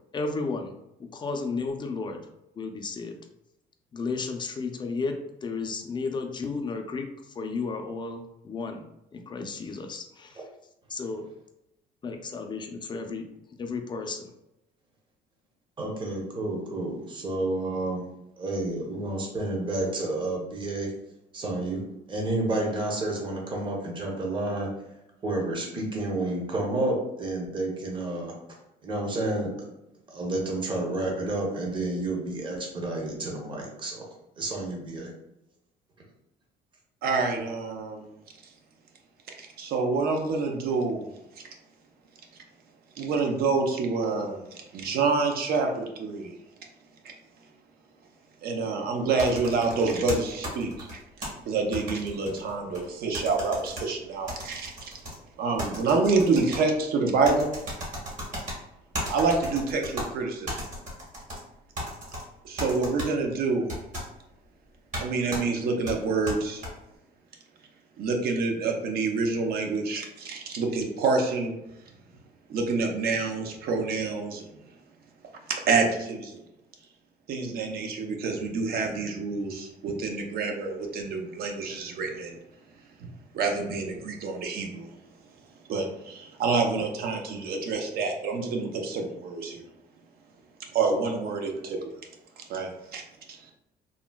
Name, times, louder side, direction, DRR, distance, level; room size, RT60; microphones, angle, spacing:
voice 1, 0.1-0.7 1.0-2.2 2.6-3.2 3.9-7.1 7.4-8.8 9.1-10.5 10.9-11.3 12.0-13.3 13.6-14.3, left 4 dB, 25° left, 4 dB, 0.4 m, -33 dB
voice 2, 15.8-18.1 18.4-20.9 21.3-21.8 22.1-24.7 25.2-28.3 28.8-29.5 30.1-34.1 34.4-35.1, right 2 dB, 30° right, -1 dB, 0.8 m, -30 dB
voice 3, 37.0-38.1 39.4-41.1 43.0-46.3 48.4-51.0 51.5-55.0 55.4-57.5 59.1-60.6 62.4-63.7 65.0-66.6 68.0-71.6 72.5-74.5 75.7-76.4 77.3-82.4 83.3-84.9 85.7-89.6 90.7-92.0 92.5-93.0 93.3-93.5, right 4 dB, 65° right, 3 dB, 0.6 m, -27 dB
sound 1, 49.2-51.3 51.7-52.8 53.1-53.8 54.3-55.1 55.6-56.6 57.2-58.6 58.9-60.1 60.5-61.4 61.8-62.2 62.6-63.1 63.7-64.1 64.9-65.0 65.3-65.4 65.9-66.7, equal, 50° right, 1.3 m, -35 dB
3.7 x 2.1 x 2.2 m, 0.88 s
cardioid pair, 110°, 17 cm